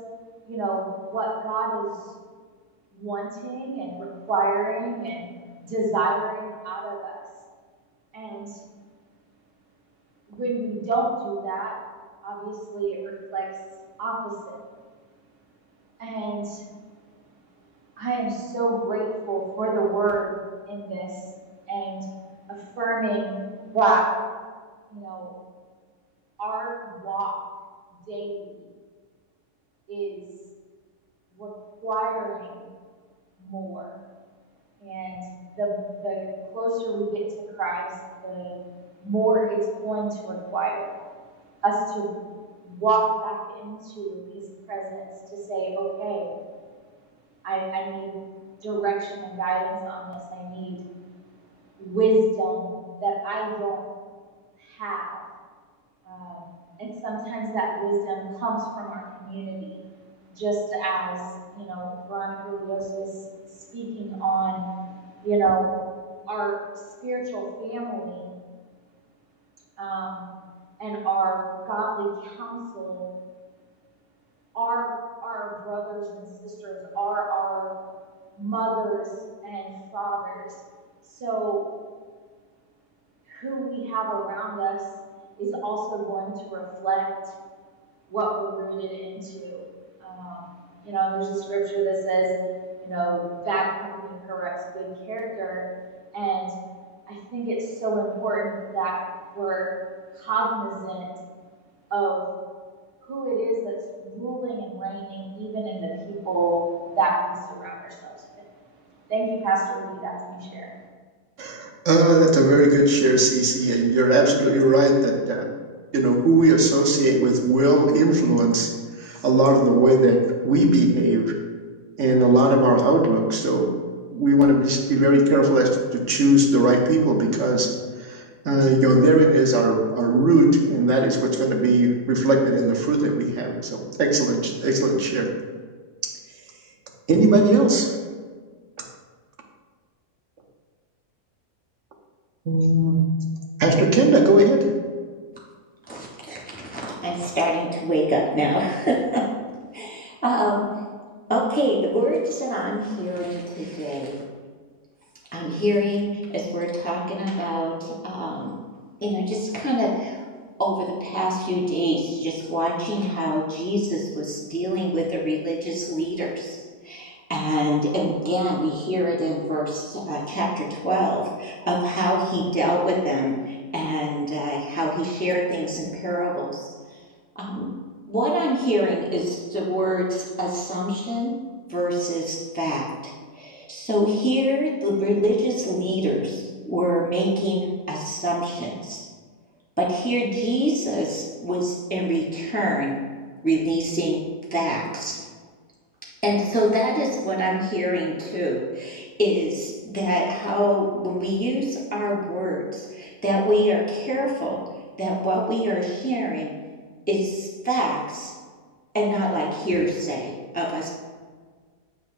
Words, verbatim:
you know, what God is wanting and requiring and desiring out of us. And when we don't do that, obviously it reflects opposite. And I am so grateful for the word in this and affirming that, you know, our walk daily is requiring more. And the, the closer we get to Christ, the more it's going to require us to walk back into his presence to say, okay, I, I need direction and guidance on this. I need wisdom that I don't have. Um, and sometimes that wisdom comes from our community, just as, you know, Veronica Rios was speaking on, you know, our spiritual family um, and our godly counsel. Our, our brothers and sisters are our mothers and fathers. So who we have around us is also going to reflect what we're rooted into. Um, you know, there's a scripture that says, you know, bad company corrupts good character. And I think it's so important that we're cognizant of who it is that's ruling and reigning, even in the people that we surround ourselves with. Thank you, Pastor Lee. That's my share. Uh, that's a very good share, Cece, and you're absolutely right that uh, you know who we associate with will influence a lot of the way that we behave and a lot of our outlook. So we want to be very careful as to choose the right people because uh, you know therein is our, our root, and that is what's going to be reflected in the fruit that we have. So excellent, excellent share. Anybody else? Pastor Kenda, go ahead. I'm starting to wake up now. um, okay, the words that I'm hearing today, I'm hearing as we're talking about, um, you know, just kind of over the past few days, just watching how Jesus was dealing with the religious leaders. And again, we hear it in verse uh, chapter twelve of how he dealt with them and uh, how he shared things in parables. Um, what I'm hearing is the words assumption versus fact. So here the religious leaders were making assumptions, but here Jesus was in return releasing facts. And so that is what I'm hearing too, is that how when we use our words, that we are careful that what we are sharing is facts and not like hearsay of us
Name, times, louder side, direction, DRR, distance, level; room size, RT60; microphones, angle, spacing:
voice 1, 0.5-1.9 2.9-5.3 5.6-7.2 8.1-8.5 10.3-11.8 12.2-13.5 14.0-14.6 16.0-16.6 18.0-20.4 20.7-21.1 21.7-22.0 22.5-23.4 23.7-24.1 24.9-25.3 26.4-27.4 28.1-28.4 29.9-30.3 31.3-31.5 31.8-32.7 33.4-33.9 34.8-35.2 35.5-35.8 36.0-36.3 36.5-37.2 37.5-37.9 38.2-38.6 39.0-41.0 41.6-42.1 42.6-44.4 44.7-45.0 45.3-46.3 47.4-48.1 48.6-50.8 51.8-53.8 54.6-55.2 56.1-56.5 56.8-59.8 60.3-61.2 61.5-63.1 63.7-64.6 65.2-65.7 66.3-66.6 67.0-68.3 69.8-70.3 70.8-73.1 74.5-74.9 75.2-77.7 78.4-79.1 79.4-80.5 81.2-81.6 83.3-84.8 85.4-87.1 88.1-89.6 90.0-90.6 90.8-92.3 92.8-95.7 96.1-96.5 97.1-99.0 99.3-99.7 100.2-101.1 101.9-102.2 103.0-108.4 109.1-110.7, right 3 dB, 90° right, -2 dB, 1.8 m, -28 dB
voice 2, 111.4-115.5 115.9-118.7 119.0-121.3 122.0-123.7 124.1-127.7 128.0-135.3 137.1-137.9 142.5-142.9 143.6-144.7, right 2 dB, 55° right, 2 dB, 1.2 m, -18 dB
voice 3, 145.9-149.3 149.7-150.9 151.3-154.2 155.3-158.6 159.0-160.3 160.6-166.6 166.8-177.0 177.3-177.7 178.0-181.3 181.7-189.1 189.8-193.0 193.4-194.2 194.5-195.2 196.0-204.6 205.0-206.5 207.1-208.3 208.9-210.9, equal, 5° left, -4 dB, 0.7 m, -25 dB
7.5 x 6.3 x 2.6 m, 1.5 s
omnidirectional pair, 1.7 m